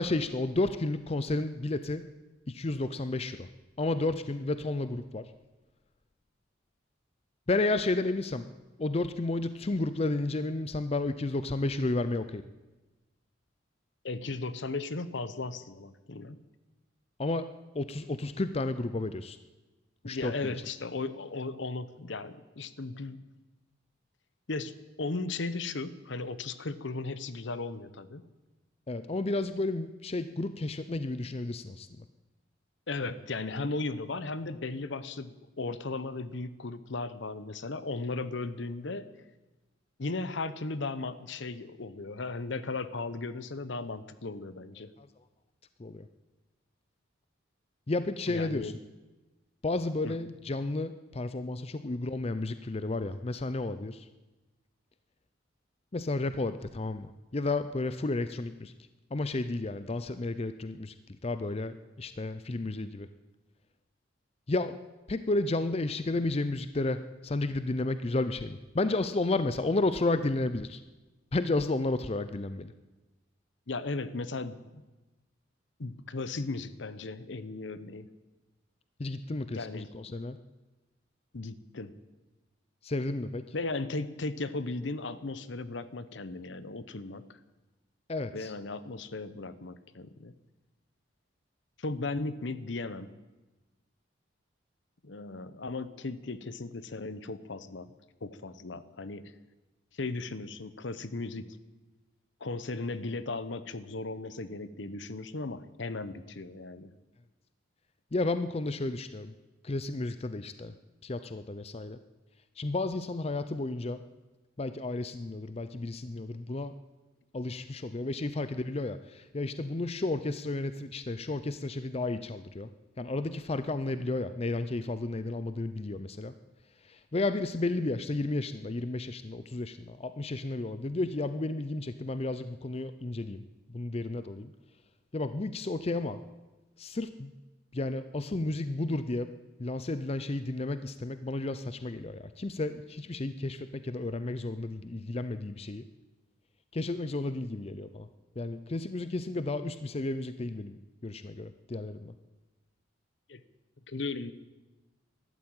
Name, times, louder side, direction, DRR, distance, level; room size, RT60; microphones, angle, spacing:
voice 1, 0.0-2.1 2.5-3.5 3.8-5.3 7.5-8.5 8.8-12.4 17.2-17.5 17.7-19.4 20.0-20.5 28.9-32.0 45.0-45.1 45.8-46.1 47.9-48.7 49.6-54.1 55.9-58.7 59.1-60.9 61.2-63.1 64.5-64.8 65.1-70.8 71.3-72.7 79.0-80.4 82.8-83.4 88.1-88.5 108.1-109.3 109.6-110.7 111.0-112.0 112.6-114.0 114.6-116.7 117.3-122.7 123.0-126.3 126.8-133.4 133.7-134.5 135.1-136.2 136.8-137.3 137.7-139.3 139.6-145.8 146.7-148.1 148.4-152.1, left 2 dB, 30° left, 12 dB, 0.5 m, -32 dB
voice 2, 14.0-16.4 20.0-23.2 24.5-28.2 32.9-39.1 40.0-44.9 48.3-48.7 50.0-50.2 73.7-74.8 75.8-78.1 79.5-79.9 81.3-81.9 83.5-87.2 88.3-90.3 91.8-93.1 95.0-97.9 98.2-99.3 99.9-101.5 102.4-106.9 153.3-153.4 153.9-154.3, left 3 dB, 65° left, 14 dB, 0.8 m, -36 dB
13.5 x 11.5 x 8.9 m, 1.1 s
head